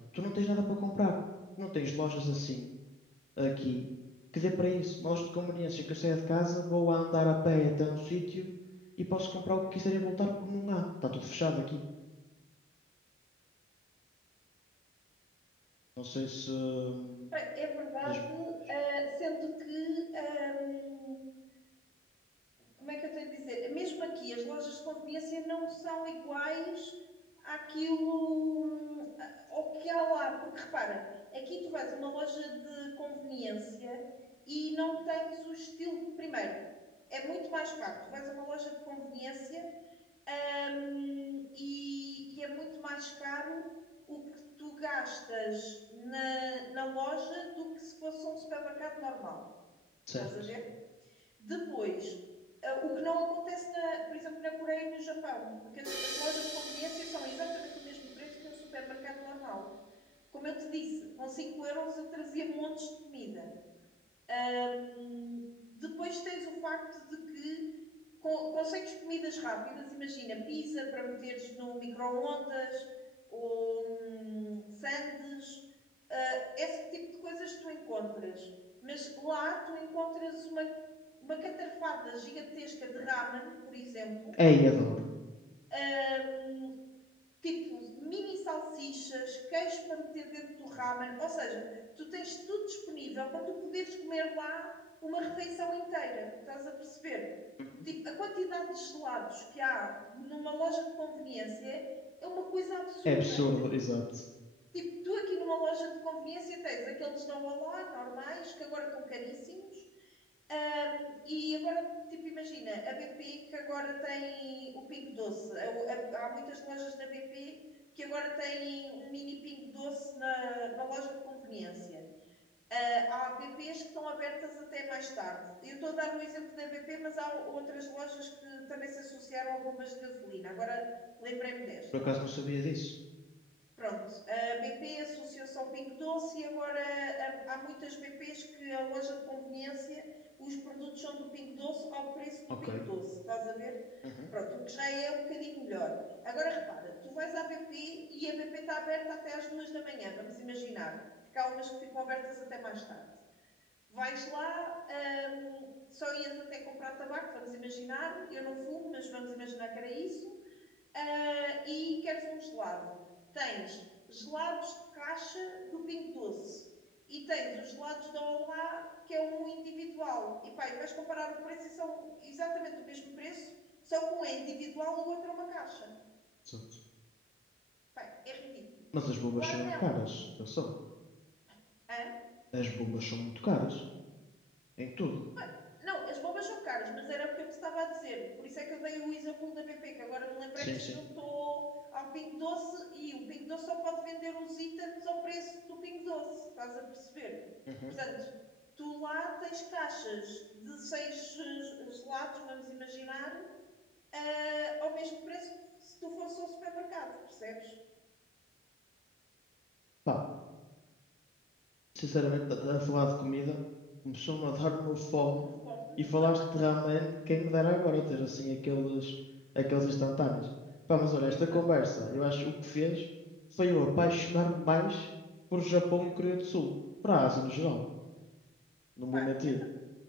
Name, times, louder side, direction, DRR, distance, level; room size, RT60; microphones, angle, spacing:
voice 1, 0.1-1.2 1.6-2.7 3.4-3.9 4.3-8.5 9.0-11.8 16.0-17.3 18.1-18.2 50.1-50.5 84.4-85.0 97.7-97.9 103.1-104.2 131.9-132.9 142.5-142.8 144.0-144.3 176.5-176.6 178.9-180.7 182.5-183.8 184.8-185.3 190.6-191.0 197.7-198.0 210.1-210.2 211.9-213.6 214.0-215.5 216.0-219.2 219.6-220.5 220.9-223.1 223.5-225.1 225.5-226.7 227.0-227.8 229.0-229.6, left 2 dB, 40° left, 2 dB, 0.4 m, -31 dB
voice 2, 17.3-21.2 22.8-26.9 27.4-31.0 31.3-34.0 34.5-36.6 37.1-39.7 40.3-43.6 44.1-44.2 44.6-49.4 50.2-50.6 51.4-52.2 52.6-59.7 60.3-63.5 64.3-65.4 65.7-67.6 68.2-72.8 73.3-75.6 76.1-78.5 78.8-80.7 81.2-84.3 85.7-86.7 87.4-91.7 92.0-94.7 95.0-97.2 97.8-101.8 102.2-103.4 104.7-109.8 110.5-111.9 112.1-117.6 117.9-122.0 122.7-130.8 131.2-131.9 133.8-140.0 140.4-143.8 144.3-145.9 146.2-151.0 151.3-153.0 153.9-155.7 155.9-160.3 160.9-163.0 163.3-163.8 164.1-166.6 167.1-173.5 173.9-175.9 178.0-178.9 179.3-179.9 181.9-182.1 185.4-185.5 185.8-191.7 191.9-196.3 196.6-197.4 197.9-198.3 198.8-203.4 204.1-205.5 205.8-207.1 207.4-207.7 215.6-216.3 221.3-221.6 229.1-229.7, equal, 5° left, -5 dB, 1.5 m, -39 dB
sound 1, 55.8-59.2, right 1 dB, 70° right, 1.5 m, -44 dB
9.8 x 4.0 x 3.4 m, 1.2 s
head